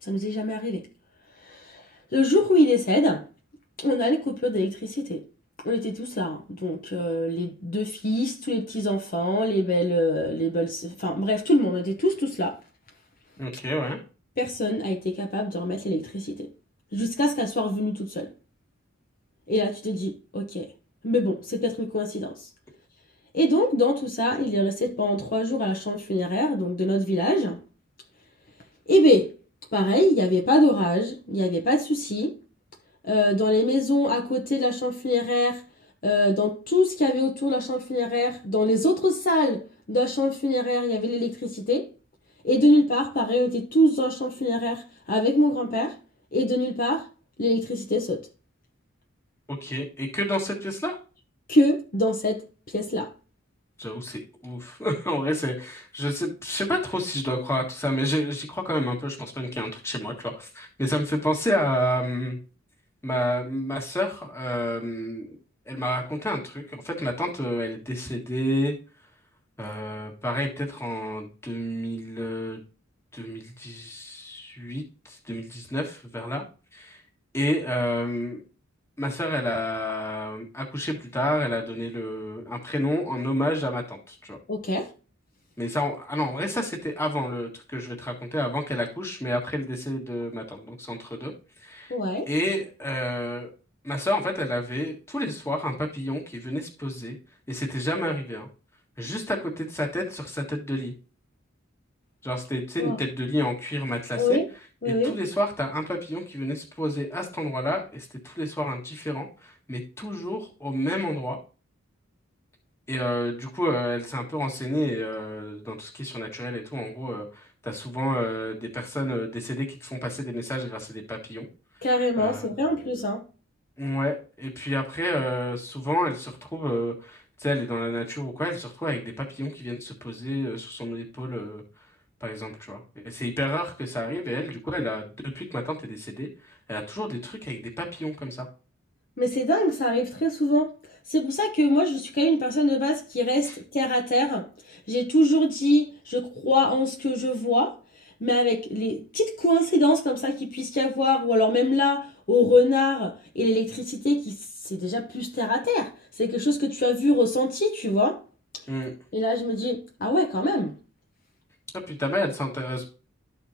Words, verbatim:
Ça nous est jamais arrivé. Le jour où il décède, on a les coupures d'électricité. On était tous là. Donc, euh, les deux fils, tous les petits-enfants, les belles... Euh, les belles... Enfin, bref, tout le monde. On était tous, tous là. Ok, ouais. Personne n'a été capable de remettre l'électricité. Jusqu'à ce qu'elle soit revenue toute seule. Et là, tu te dis, ok. Mais bon, c'est peut-être une coïncidence. Et donc, dans tout ça, il est resté pendant trois jours à la chambre funéraire, donc de notre village. Et bien, pareil, il n'y avait pas d'orage, il n'y avait pas de soucis. Euh, dans les maisons à côté de la chambre funéraire, euh, dans tout ce qu'il y avait autour de la chambre funéraire, dans les autres salles de la chambre funéraire, il y avait l'électricité. Et de nulle part, pareil, on était tous dans la chambre funéraire avec mon grand-père. Et de nulle part, l'électricité saute. Ok, et que dans cette pièce-là? Que dans cette pièce-là. J'avoue, c'est ouf. En vrai, c'est... Je sais... je sais pas trop si je dois croire à tout ça, mais j'y crois quand même un peu. Je pense pas qu'il y ait un truc chez moi, tu vois. Mais ça me fait penser à... euh, Ma, ma sœur, euh, elle m'a raconté un truc. En fait, ma tante, euh, elle est décédée, euh, pareil, peut-être en deux mille, euh, deux mille dix-huit, deux mille dix-neuf, vers là. Et euh, ma sœur, elle a accouché plus tard, elle a donné le, un prénom en hommage à ma tante, tu vois. Ok. Mais ça, en- ah non, en vrai, ça, c'était avant le truc que je vais te raconter, avant qu'elle accouche, mais après le décès de ma tante. Donc, c'est entre deux. Ouais. Et euh, ma soeur, en fait, elle avait tous les soirs un papillon qui venait se poser, et c'était jamais arrivé, hein, juste à côté de sa tête, sur sa tête de lit. Genre, c'était, tu sais, une Oh. tête de lit en cuir matelassé, Oui, oui, et tous oui. les soirs, t'as un papillon qui venait se poser à cet endroit-là, et c'était tous les soirs un différent, mais toujours au même endroit. Et euh, du coup, euh, elle s'est un peu renseignée euh, dans tout ce qui est surnaturel et tout. En gros, euh, t'as souvent euh, des personnes euh, décédées qui te font passer des messages grâce à des papillons. Carrément, Euh, c'est vrai en plus, hein. Ouais, et puis après, euh, souvent, elle se retrouve, euh, tu sais, elle est dans la nature ou quoi, elle se retrouve avec des papillons qui viennent se poser euh, sur son épaule, euh, par exemple, tu vois. Et c'est hyper rare que ça arrive, et elle, du coup, elle a, depuis que ma tante est décédée, elle a toujours des trucs avec des papillons comme ça. Mais c'est dingue, ça arrive très souvent. C'est pour ça que moi, je suis quand même une personne de base qui reste terre à terre. J'ai toujours dit, je crois en ce que je vois, mais avec les petites coïncidences comme ça qu'il puisse y avoir, ou alors même là, au renard et l'électricité, qui c'est déjà plus terre à terre. C'est quelque chose que tu as vu, ressenti, tu vois. Mm. Et là, je me dis, ah ouais, quand même. Ah, puis ta mère, elle s'intéresse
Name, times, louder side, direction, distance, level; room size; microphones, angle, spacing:
voice 1, 0.1-0.8 1.4-1.8 2.1-3.2 3.8-5.2 5.6-12.6 14.4-16.5 16.9-18.3 19.5-20.7 21.0-22.5 23.3-27.6 28.9-29.3 29.7-32.3 33.0-35.6 36.0-39.6 39.9-41.8 42.4-45.9 46.3-47.1 47.4-48.2 51.5-52.4 52.7-53.1 84.5-84.9 91.9-92.3 102.8-103.0 104.2-104.5 104.8-105.2 121.8-123.2 139.2-140.7 141.1-147.8 148.2-155.9 156.2-158.2 159.1-160.7, left 1 dB, 45° left, 0.9 m, -23 dB
voice 2, 13.4-14.0 49.5-51.0 53.8-62.4 63.0-65.4 65.7-68.8 69.6-72.6 73.1-76.4 76.7-77.0 77.3-78.4 79.0-84.4 85.6-91.3 91.6-91.9 92.3-93.5 93.8-97.2 97.5-98.5 99.0-100.9 102.2-104.4 105.0-111.4 112.9-121.5 122.2-122.9 123.8-131.6 132.2-138.5 143.4-143.5 158.7-158.9 161.7-162.9, equal, 15° left, 1.6 m, -30 dB
12.5 x 4.4 x 2.8 m
head